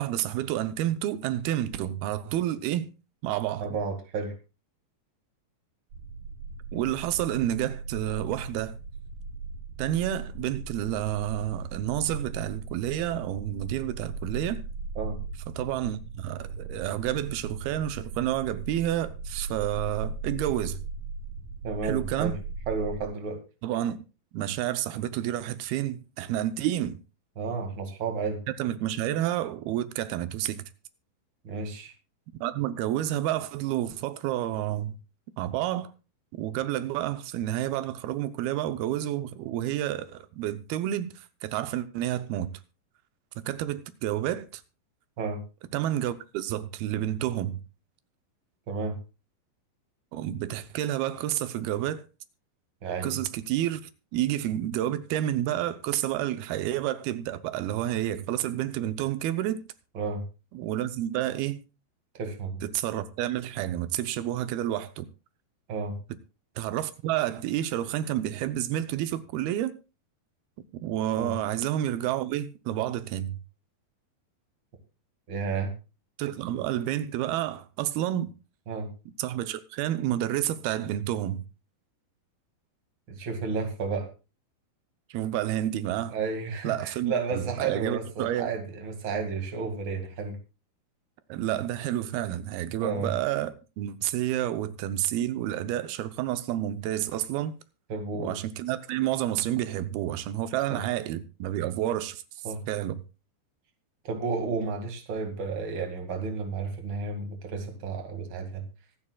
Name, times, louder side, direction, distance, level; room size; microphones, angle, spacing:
voice 1, 0.0-2.9 3.2-3.8 6.7-8.8 9.8-14.6 15.6-20.8 21.8-22.4 23.6-24.0 24.3-27.0 28.5-30.6 32.4-35.0 35.4-35.9 36.4-42.6 43.5-44.6 45.7-47.6 50.1-52.0 53.0-53.8 54.1-59.7 60.5-61.6 62.6-65.1 66.6-69.7 70.8-73.4 76.2-78.3 79.2-81.4 85.1-86.2 86.6-88.5 91.3-97.6 98.2-102.2 102.7-103.0, right 12 dB, 90° right, 2.7 m, -30 dB
voice 2, 3.6-4.3 15.0-15.2 21.6-22.4 22.7-23.4 27.4-28.4 31.4-31.9 45.2-45.4 48.7-49.0 52.8-53.2 59.9-60.2 62.1-62.6 65.7-66.0 71.2-71.3 75.3-75.7 78.7-78.9 83.1-84.1 86.1-90.4 92.8-93.1 97.9-98.3 100.7-100.8 102.4-102.6 104.0-108.6, right 4 dB, 40° right, 2.4 m, -32 dB
sound 1, 5.9-23.0, right 4 dB, 70° right, 2.3 m, -38 dB
24.5 x 9.3 x 2.3 m
omnidirectional pair, 4.3 m